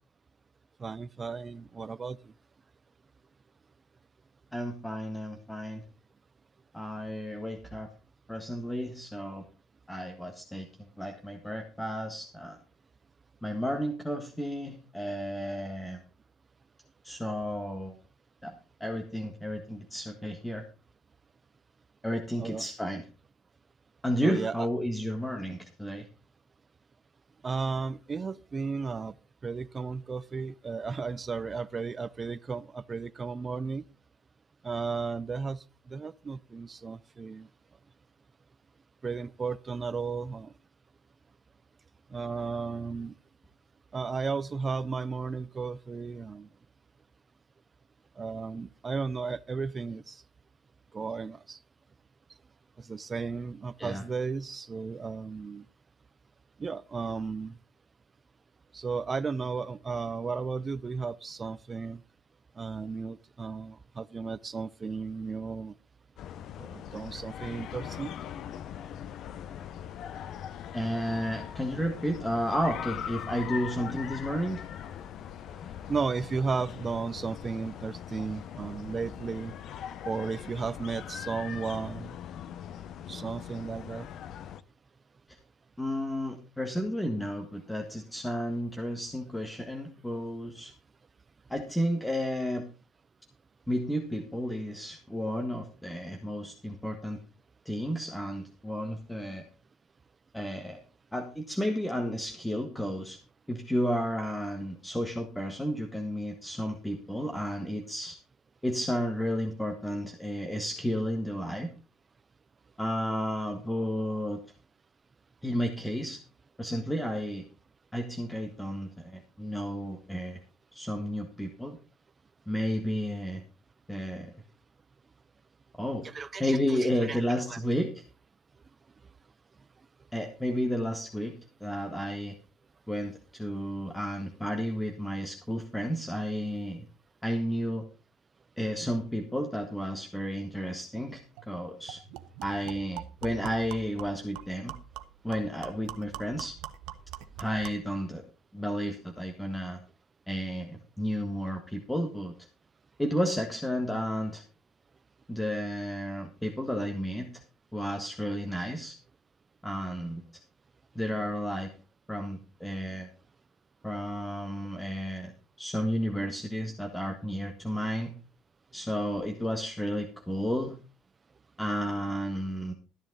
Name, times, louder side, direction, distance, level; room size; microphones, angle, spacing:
voice 1, 0.8-2.2 22.4-22.6 24.2-24.7 27.4-29.1 29.4-33.8 34.6-37.5 39.0-40.5 42.1-43.1 43.9-46.5 48.2-50.2 50.9-51.6 52.9-55.6 56.6-57.5 58.7-62.0 62.6-65.7 66.6-68.1 75.9-79.5 80.0-82.2 83.1-84.1 126.1-127.2 127.5-127.6, right 5 dB, 25° right, 0.5 m, -34 dB
voice 2, 4.5-5.8 6.7-7.9 8.3-9.5 9.9-10.7 11.0-12.6 13.4-16.0 17.0-18.0 18.4-18.5 18.8-20.6 22.0-23.1 24.0-26.1 53.8-54.0 70.7-74.6 85.3-85.4 85.8-90.7 91.5-92.6 93.7-97.2 97.6-99.4 100.3-100.8 101.1-103.2 103.5-108.2 108.6-111.7 112.8-114.4 115.4-116.2 116.6-117.4 117.9-120.4 120.7-121.8 122.5-123.4 123.9-124.3 125.8-126.0 126.4-128.0 130.1-131.3 131.6-132.4 132.9-136.9 137.2-137.9 138.6-142.0 142.4-144.7 145.2-146.6 147.4-148.2 148.5-149.8 150.3-152.3 153.0-154.4 155.3-157.4 157.7-159.0 159.6-160.2 160.9-161.7 162.1-163.1 163.8-165.3 165.6-168.1 168.7-170.8 171.6-172.7, equal, 5° left, 1.6 m, -32 dB
sound 1, 66.2-84.6, left 9 dB, 55° left, 0.8 m, -41 dB
sound 2, 141.0-141.1 141.4-141.5 141.9-147.9, right 13 dB, 80° right, 1.3 m, -43 dB
14.0 x 10.5 x 4.0 m
cardioid pair, 125°, 0 cm